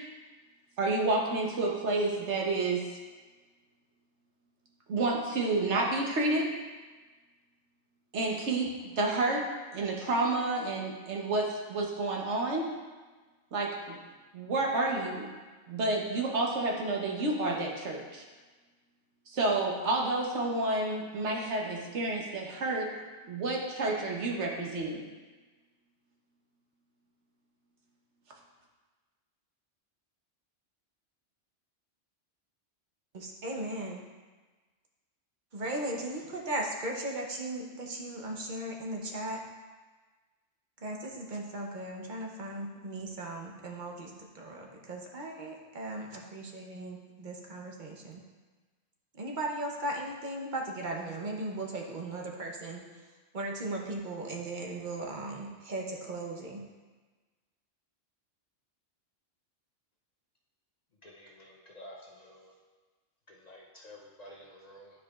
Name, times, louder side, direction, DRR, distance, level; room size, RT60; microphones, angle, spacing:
voice 1, 0.8-2.8 4.9-6.5 8.1-12.6 13.5-14.0 14.3-15.3 15.7-18.2 19.3-22.9 23.3-25.0, right 2 dB, 75° right, 0 dB, 1.3 m, -30 dB
voice 2, 33.1-34.0 35.5-39.4 40.8-48.2 49.1-52.8 53.3-56.6, right 1 dB, 45° right, 0 dB, 0.9 m, -37 dB
voice 3, 61.0-62.5 63.3-64.9, equal, 45° left, -2 dB, 0.7 m, -51 dB
10.0 x 4.8 x 2.4 m, 1.3 s
omnidirectional pair, 1.2 m